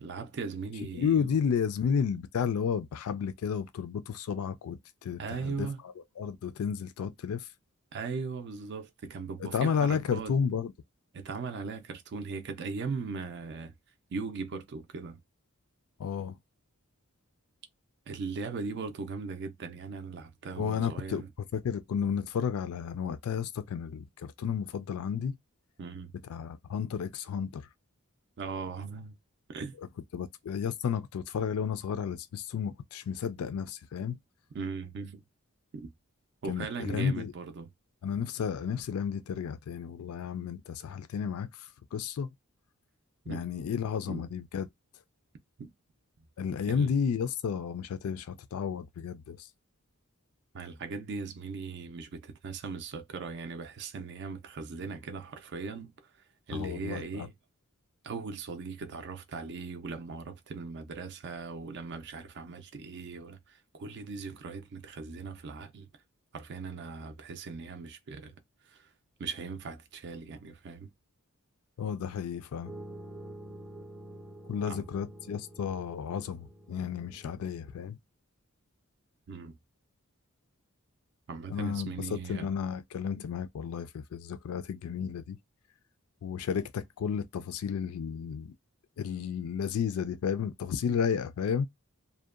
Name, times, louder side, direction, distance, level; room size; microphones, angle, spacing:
voice 1, 0.0-1.4 5.2-5.8 7.9-10.3 11.1-13.7 14.1-15.2 18.1-21.3 25.8-26.1 28.4-29.2 29.5-29.8 34.5-35.2 35.7-35.9 36.4-37.7 43.2-43.5 44.1-44.2 45.6-45.7 46.7-46.9 50.5-57.3 58.0-65.9 66.3-68.4 68.6-68.9 69.2-70.9 74.7-74.8 79.3-79.6 81.3-82.5, right 4 dB, 55° right, 0.4 m, -39 dB
voice 2, 0.9-5.7 6.2-7.5 9.4-10.7 16.0-16.3 20.6-21.2 21.5-25.4 26.3-27.7 30.1-34.2 36.5-37.3 38.0-42.3 43.3-44.7 46.4-49.5 56.5-57.3 71.8-72.7 74.5-78.0 81.5-85.4 86.2-88.5 89.0-91.7, left 7 dB, 80° left, 0.3 m, -32 dB
sound 1, 72.6-77.9, right 1 dB, ahead, 0.5 m, -48 dB
2.7 x 2.1 x 2.4 m
head